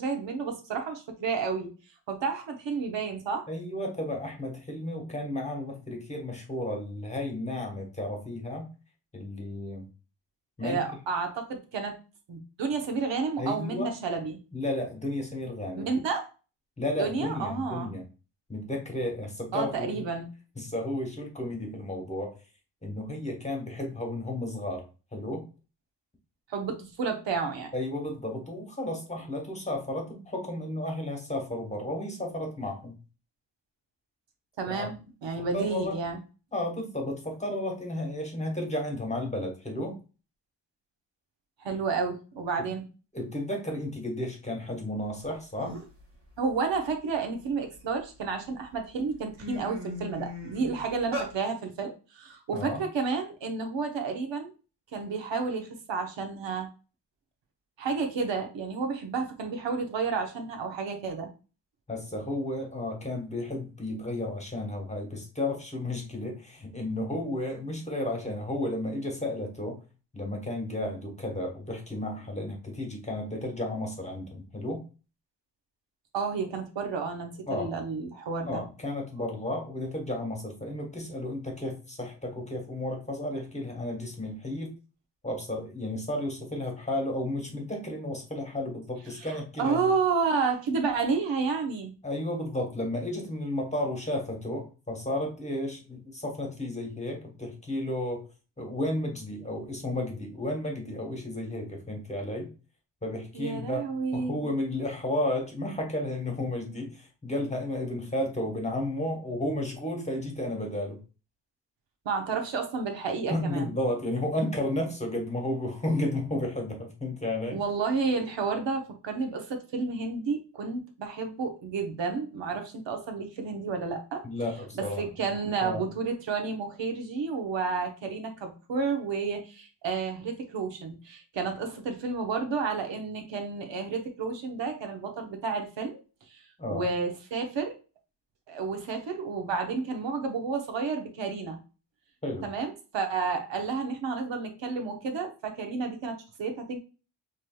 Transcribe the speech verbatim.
مشاهد منه بس بصراحة مش فاكراه قوي. هو بتاع أحمد حلمي باين صح؟ ايوه، تبع احمد حلمي، وكان معاه ممثلة كثير مشهورة، اللي هاي الناعمة بتعرفيها، اللي ما آه، يمكن. أعتقد كانت دنيا سمير غانم أو منة ايوه. شلبي. لا لا، دنيا سمير غانم. منة. لا لا، دنيا دنيا اه. دنيا. متذكرة هسه، اه بتعرفي. تقريبا. هسه هو شو الكوميدي في الموضوع؟ انه هي كان بحبها من هم صغار، حلو. حب الطفولة بتاعه يعني. ايوه بالضبط، وخلص رحلت وسافرت بحكم انه اهلها سافروا برا وهي سافرت معهم. ف- تمام يعني بديهي فقررت. يعني. اه بالضبط، فقررت انها ايش، انها ترجع عندهم على البلد، حلو. حلو قوي وبعدين. بتتذكر انت قديش كان حجمه ناصح، صح؟ هو انا فاكره ان فيلم اكس لارج كان عشان احمد حلمي كان تخين قوي في الفيلم ده، دي الحاجه اللي انا فاكراها في الفيلم. وفاكره اه كمان ان هو تقريبا كان بيحاول يخس عشانها، حاجه كده يعني، هو بيحبها فكان بيحاول يتغير عشانها او حاجه كده. هسا هو اه كان بيحب يتغير عشانها وهاي، بس تعرف شو المشكلة؟ انه هو مش تغير عشانها، هو لما اجى سألته، لما كان قاعد وكذا وبيحكي معها لانها بدها تيجي، كانت بدها ترجع على مصر عندهم، حلو. اه هي كانت بره، اه انا نسيت ال- اه الحوار ده. اه كانت برا وبدها ترجع على مصر، فانه بتسأله انت كيف صحتك وكيف امورك، فصار يحكي لها انا جسمي نحيف وابصر، يعني صار يوصف لها بحاله، او مش متذكر انه وصف لها حاله بالضبط، بس كان يحكي لها. اه كدب عليها يعني. ايوه بالضبط، لما اجت من المطار وشافته فصارت ايش، صفنت فيه زي هيك، بتحكي له وين مجدي، او اسمه مجدي، وين مجدي، او اشي زي هيك، فهمتي علي؟ فبحكي يا لها لهوي. هو من الاحراج ما حكى لها انه هو مجدي، قال لها انا ابن خالته وابن عمه وهو مشغول فاجيت انا بداله. ما اعترفش اصلا بالحقيقه كمان. بالضبط، يعني هو انكر نفسه قد ما هو قد ما هو بحبها، فهمتي علي؟ والله الحوار ده فكرني بقصة فيلم هندي كنت بحبه جدا، معرفش انت اصلا ليك في الهندي ولا لأ. لا بس بصراحة. كان بطولة راني مخيرجي وكارينا كابور وهريتيك روشن. كانت قصة الفيلم برضو على ان كان هريتيك روشن ده كان البطل بتاع الفيلم، اه وسافر وسافر وبعدين كان معجب وهو صغير بكارينا. حلو. تمام، فقال لها ان احنا هنفضل نتكلم وكده، فكارينا دي كانت شخصيتها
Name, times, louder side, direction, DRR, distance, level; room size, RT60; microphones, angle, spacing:
voice 1, 0.0-1.7 2.1-3.5 10.6-12.0 12.3-14.4 15.8-16.3 17.0-17.9 19.5-20.3 26.5-27.7 34.6-36.2 41.6-42.8 46.4-54.5 54.9-56.7 57.8-61.3 76.1-78.6 89.2-91.9 103.3-104.5 112.0-113.7 117.5-124.2 124.7-136.0 136.3-136.4 136.7-137.8 138.5-141.6 142.4-146.8, right 4 dB, 80° right, 4 dB, 1.0 m, -31 dB
voice 2, 3.5-8.7 9.1-9.9 10.6-10.8 13.4-14.0 14.5-15.9 16.8-18.1 18.5-20.1 20.6-22.3 22.8-24.8 25.1-25.5 27.7-33.0 34.7-34.9 35.4-36.0 36.5-40.0 43.1-45.7 52.5-52.8 61.9-69.8 70.1-74.8 77.5-77.7 78.5-84.7 85.2-89.9 92.0-98.2 98.6-102.5 103.0-103.9 104.1-111.0 113.3-117.6 124.2-125.0 125.6-125.9 136.6-136.9 142.2-142.5, left 1 dB, 15° left, 2 dB, 1.1 m, -33 dB
sound 1, 45.2-45.3 45.6-46.0 46.5-48.0 48.6-48.8 49.1-51.3, left 1 dB, 30° right, 1.5 m, -38 dB
4.6 x 3.1 x 2.2 m, 0.33 s
wide cardioid pair, 130°, 43 cm